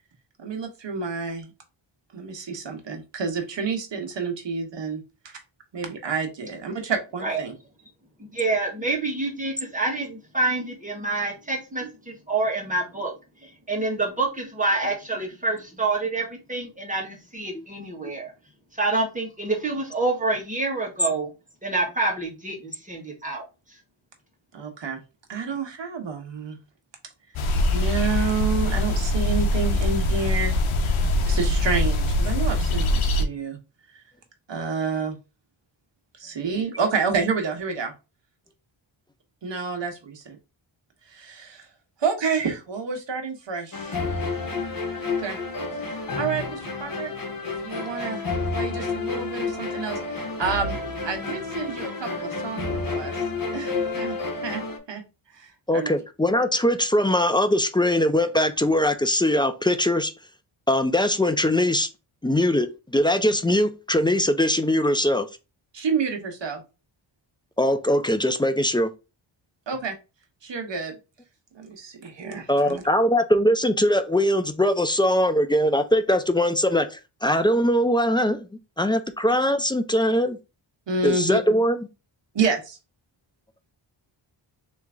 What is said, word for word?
Let me look through my, let me see something. Because if Trinice didn't send them to you, then maybe I did. I'm going to check one right. thing. Yeah, maybe you did, because I didn't find it in my text messages or in my book. And in the book is why I actually first started everything, and I didn't see it anywhere. So I don't think, and if it was over a year ago, then I probably didn't send it out. Okay. I don't have them. No, I don't see anything in here. This is strange. I know I've sent this to you. Uh, see? Okay, okay, here we go, here we go. No, that's recent. Okay, well, we're starting fresh. Okay. All right, Mister Parker, if you want to play just a little bit of something else. Um, I did send you a couple of song requests. Okay, when I switched from my other screen and went back to where I could see our pictures, um, that's when Trinice muted. Did I just mute Trinice, or did she mute herself? She muted herself. Oh, okay, just making sure. Okay, you're good. Let me see here. Uh, I would have to listen to that Williams Brothers song again. I think that's the one, something like, I don't know why I have to cry sometime. Mm-hmm. Is that the one? Yes.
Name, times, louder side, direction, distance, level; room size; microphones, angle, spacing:
voice 1, 0.4-1.5 2.1-5.4 5.7-7.5 24.5-25.0 25.3-26.6 27.7-30.6 31.3-33.6 34.5-35.2 36.2-37.9 39.4-40.4 41.1-41.7 42.0-44.5 45.0-45.4 45.8-47.1 47.4-48.2 48.5-50.8 51.0-53.2 53.5-54.2 54.4-54.6 54.9-55.0 55.3-55.9 65.7-66.6 69.7-70.0 70.4-70.9 71.5-72.8 80.9-81.4 82.3-82.8, right 5 dB, 65° right, 1.3 m, -29 dB
voice 2, 8.3-13.1 13.4-18.3 18.8-21.3 21.6-23.4, right 2 dB, 15° right, 1.7 m, -27 dB
sound 1, 27.4-33.2, left 2 dB, 80° left, 0.8 m, -23 dB
sound 2, 43.7-54.8, left 3 dB, 45° left, 1.5 m, -30 dB
voice 3, 55.7-60.1 60.7-61.9 62.2-65.3 67.6-68.9 72.5-78.5 78.8-80.4 81.0-81.8, left 1 dB, 10° left, 0.3 m, -21 dB
3.4 x 3.1 x 3.7 m
wide cardioid pair, 90°, 48 cm